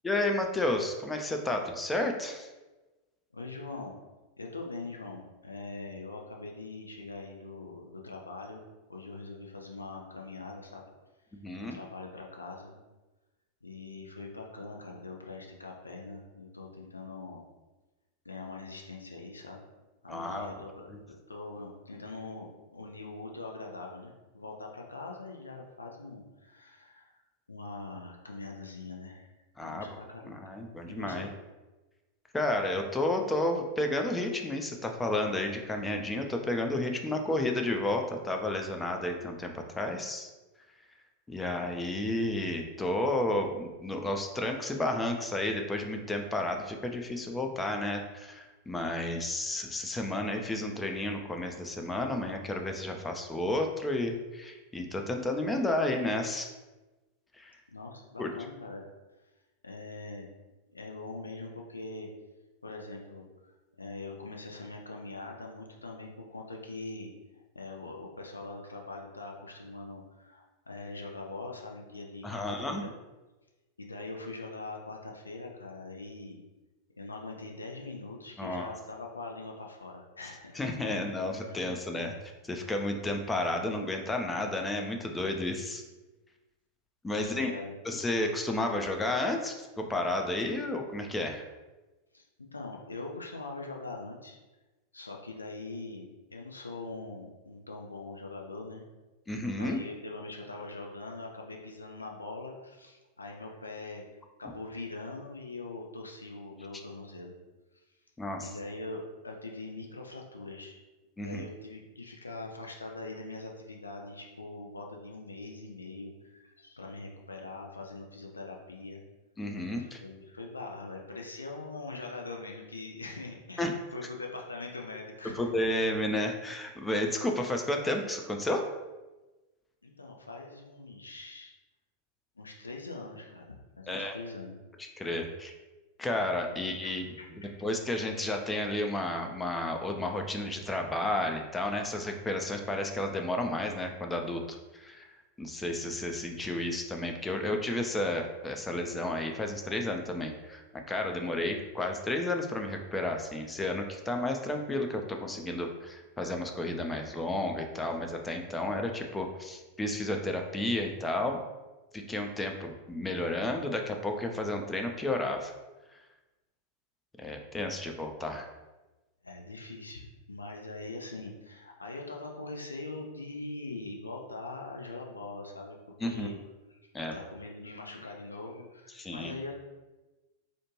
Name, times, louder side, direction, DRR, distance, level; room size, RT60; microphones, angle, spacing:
voice 1, 0.0-2.5 11.4-11.8 20.1-20.5 20.9-21.0 29.6-30.0 30.2-31.3 32.3-40.3 41.3-56.5 57.4-57.6 58.2-58.3 72.2-72.8 78.4-78.7 80.6-82.1 82.4-85.8 87.0-87.5 87.8-91.5 99.3-99.8 108.2-108.5 111.2-111.4 119.4-120.0 123.6-123.7 125.4-128.6 133.9-134.2 134.8-135.5 136.0-137.1 137.3-161.4 161.9-165.5 167.2-168.5 176.0-176.3 176.9-177.1 179.0-179.3, left 1 dB, 10° left, 3 dB, 0.5 m, -32 dB
voice 2, 3.3-3.9 4.4-8.6 8.9-10.9 11.6-12.8 13.6-17.4 18.2-19.6 20.0-27.2 27.5-29.3 29.6-30.5 30.8-31.3 57.7-58.8 59.6-60.3 60.7-62.1 62.6-63.5 63.8-72.9 73.8-76.4 77.0-81.7 87.1-87.8 92.1-94.4 94.9-98.8 99.6-104.1 104.4-107.3 107.7-107.8 108.4-110.8 111.2-119.0 119.8-125.4 129.8-131.5 132.4-134.6 136.5-137.3 169.2-175.8 176.1-176.4 176.7-179.5, left 3 dB, 80° left, 1 dB, 0.4 m, -42 dB
4.2 x 2.5 x 3.0 m, 1.1 s
figure-of-eight pair, 90°, 0 cm